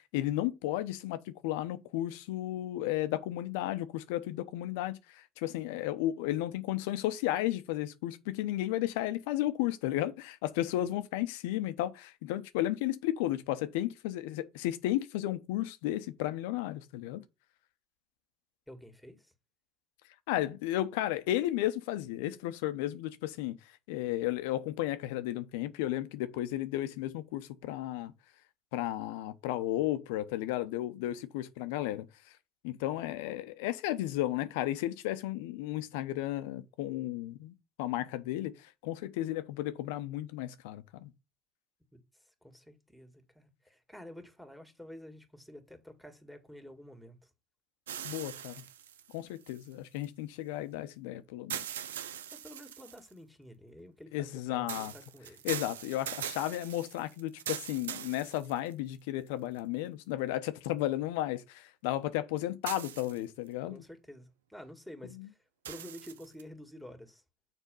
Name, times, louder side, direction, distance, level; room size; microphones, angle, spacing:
voice 1, 0.1-5.0 5.4-17.2 20.3-23.6 23.9-28.1 28.7-32.0 32.6-38.5 38.8-41.1 48.0-48.5 49.1-51.6 54.1-54.9 55.4-63.8 65.2-65.3, left 14 dB, 75° left, 0.7 m, -33 dB
voice 2, 18.7-19.3 42.4-47.3 52.3-55.4 63.6-65.4 65.7-67.2, left 1 dB, ahead, 2.0 m, -50 dB
sound 1, 47.9-50.0 51.5-53.1 54.7-59.0 59.6-59.7 62.7-63.5 65.6-66.4, right 10 dB, 90° right, 0.6 m, -41 dB
6.7 x 4.4 x 5.3 m
hypercardioid pair, 70°, 0 cm